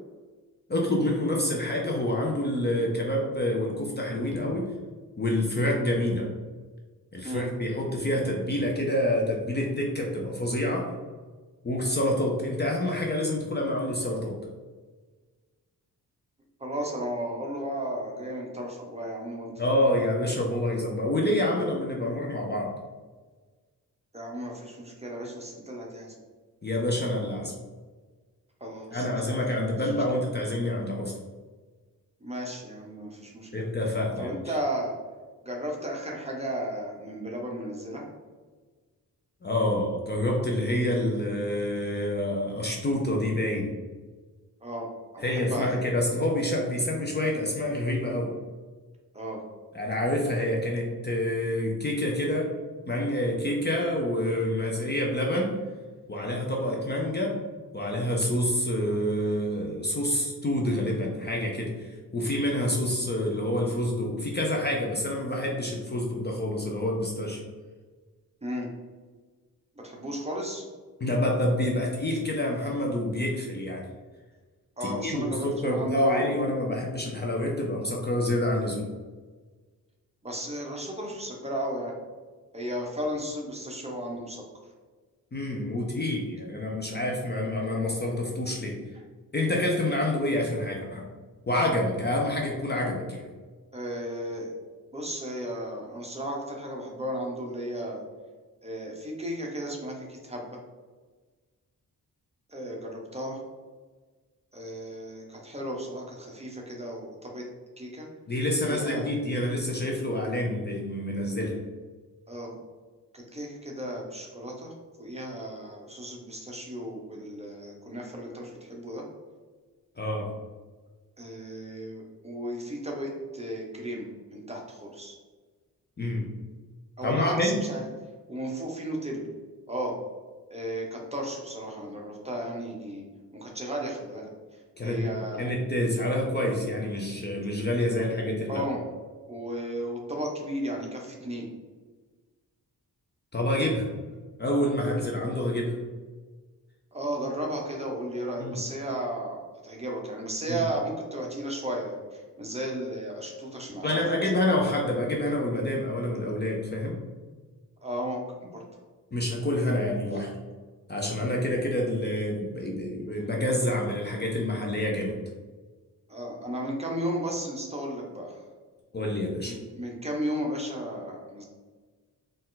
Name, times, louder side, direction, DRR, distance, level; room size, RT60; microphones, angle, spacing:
voice 1, 0.7-4.7 5.2-6.3 7.1-10.9 11.6-14.4 19.6-22.7 26.6-27.5 28.9-31.1 33.5-34.5 39.4-43.7 45.2-48.3 49.7-52.5 52.9-55.6 56.1-57.4 57.7-67.4 71.0-73.8 74.8-78.9 85.3-88.8 89.3-91.0 91.5-93.2 108.3-111.6 120.0-120.3 126.0-126.3 127.0-127.7 134.8-138.6 143.3-143.9 144.4-145.8 148.4-148.6 150.5-150.7 153.8-157.0 159.1-160.3 160.9-165.2 168.9-169.6, left 1 dB, 30° left, -1 dB, 0.6 m, -27 dB
voice 2, 16.6-19.7 24.1-26.1 28.6-29.5 32.2-33.7 34.2-35.0 35.4-38.0 44.6-44.9 45.1-45.7 49.1-49.4 68.4-68.7 69.8-70.6 74.8-76.4 80.2-81.9 82.5-84.4 93.7-94.5 94.9-98.0 98.6-100.4 102.5-103.4 104.5-107.4 107.8-108.1 108.7-109.1 112.3-112.5 113.1-114.7 115.0-119.0 121.2-125.1 127.0-127.8 128.3-129.2 129.7-129.9 130.5-133.0 133.3-134.3 134.8-135.5 138.5-138.8 139.3-141.5 146.9-149.4 149.6-154.0 157.8-158.6 166.1-168.4 169.4-171.4, right 1 dB, 15° right, -1 dB, 0.8 m, -34 dB
4.3 x 2.5 x 3.8 m, 1.4 s
wide cardioid pair, 115°, 37 cm